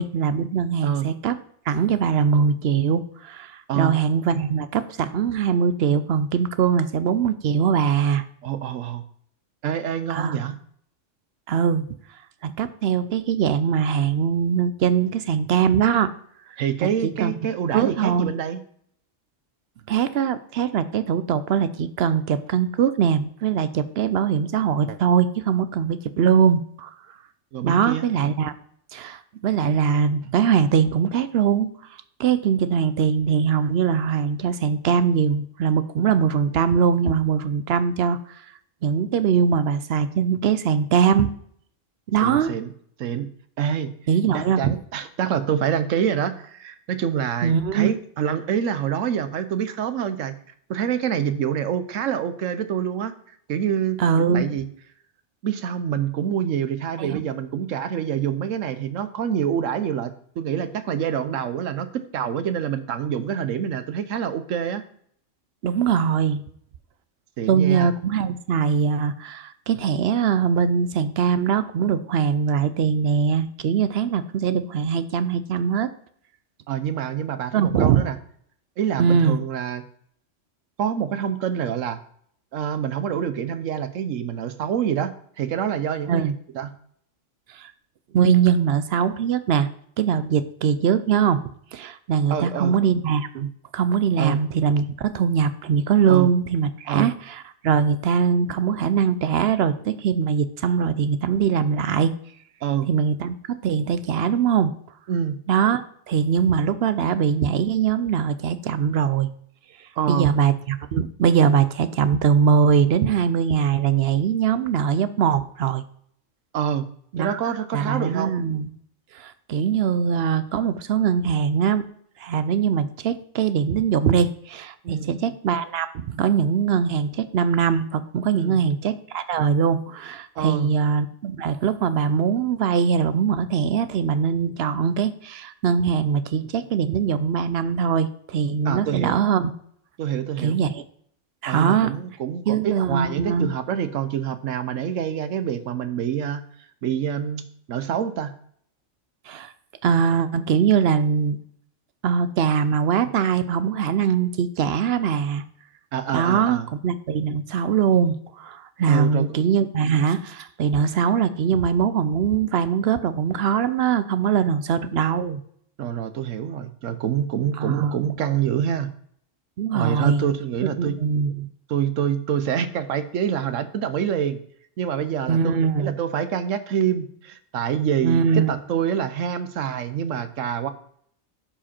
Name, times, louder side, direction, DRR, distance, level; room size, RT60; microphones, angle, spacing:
voice 1, 0.0-1.4 1.7-8.2 10.1-10.4 11.5-11.9 12.4-16.1 16.8-17.3 17.7-18.3 19.9-26.9 27.6-28.5 28.9-31.7 32.2-38.4 38.8-41.3 42.1-42.5 44.1-44.8 47.4-47.9 54.0-54.5 57.0-57.2 65.6-66.4 67.5-75.9 77.5-78.1 79.0-79.4 86.1-86.3 87.5-87.7 88.1-89.7 90.0-91.4 91.7-102.1 102.9-103.4 103.6-104.7 105.5-109.3 110.1-115.8 117.1-117.4 117.7-118.7 119.1-121.9 122.2-139.5 140.4-140.8 141.4-141.9 142.5-143.5 149.3-149.5 149.8-151.4 152.0-155.4 156.1-165.4 167.6-167.9 169.6-170.3 170.8-171.5 175.3-176.0 178.0-178.6, right 7 dB, 60° right, 13 dB, 0.7 m, -21 dB
voice 2, 8.4-9.0 9.6-10.6 16.6-18.6 27.5-28.1 42.2-42.7 43.0-43.3 43.6-43.9 44.3-50.3 50.7-53.1 53.5-54.0 54.3-54.7 55.4-64.8 67.4-67.9 76.7-78.2 78.8-79.8 80.8-82.0 82.5-86.3 86.5-86.7 92.3-92.8 94.2-94.4 96.1-96.3 96.9-97.1 102.6-102.9 105.1-105.4 110.0-110.3 116.5-116.9 117.2-118.3 124.8-125.1 128.3-128.6 130.4-130.7 138.6-139.2 140.0-140.6 141.5-146.4 146.8-147.4 147.7-148.3 155.9-156.7 158.9-159.3 165.8-168.9 169.7-171.0 171.7-174.4 174.8-180.7, right 9 dB, 80° right, 12 dB, 1.1 m, -26 dB
11.0 x 5.0 x 4.3 m, 0.63 s
omnidirectional pair, 1.3 m